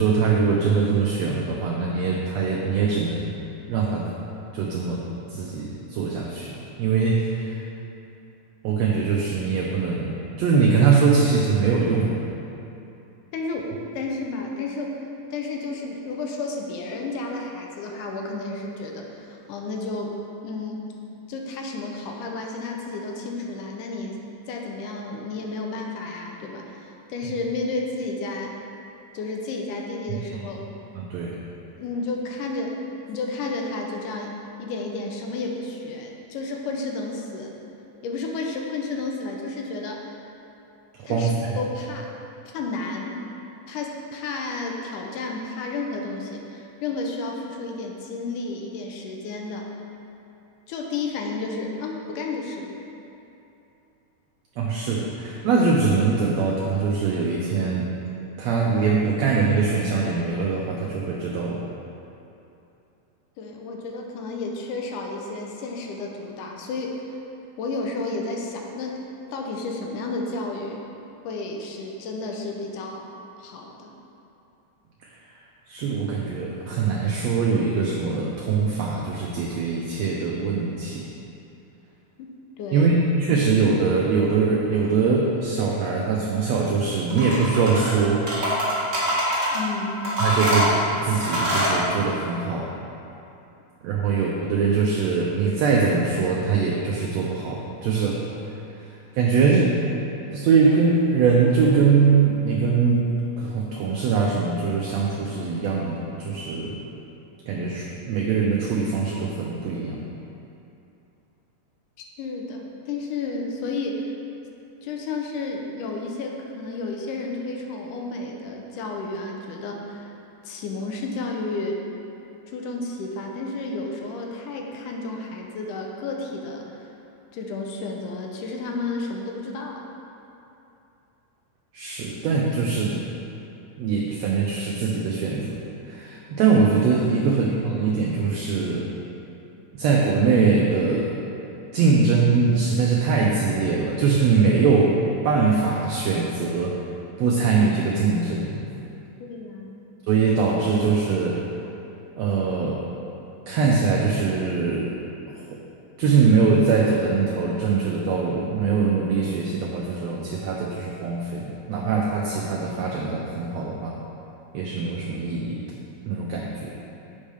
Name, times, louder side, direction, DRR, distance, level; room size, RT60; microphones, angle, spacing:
voice 1, 0.0-3.3 3.7-4.1 4.5-5.0 5.3-7.6 8.6-12.2 30.1-30.2 30.9-31.4 41.0-41.6 54.6-57.9 58.4-61.6 75.0-75.1 75.7-81.1 82.7-88.3 90.2-92.7 93.8-98.2 99.1-99.7 100.3-103.1 103.4-106.8 107.5-110.0 131.7-133.0 133.8-138.9 139.7-141.1 141.7-145.0 145.2-146.8 147.2-148.6 150.1-151.4 152.2-152.8 153.5-154.9 155.4-155.6 156.0-164.0 164.5-165.7 166.1-166.7, right 5 dB, 75° right, -2 dB, 1.6 m, -22 dB
voice 2, 13.3-15.1 15.3-20.2 20.4-20.9 21.3-24.2 24.5-28.6 29.1-30.7 31.8-37.5 38.0-40.2 41.0-42.2 42.5-43.2 43.7-49.7 50.7-52.7 63.4-67.2 67.6-69.0 69.3-70.8 71.2-73.1 73.4-73.9 82.2-82.3 82.6-82.9 89.5-90.0 112.0-114.2 114.8-120.1 120.4-121.8 122.5-126.9 127.3-129.9 149.2-149.8, left 3 dB, 85° left, 1 dB, 2.3 m, -32 dB
sound 1, 87.1-87.9 88.3-89.6 90.0-91.8, equal, 25° right, 1.2 m, -24 dB
10.5 x 7.5 x 3.5 m, 2.8 s
omnidirectional pair, 3.7 m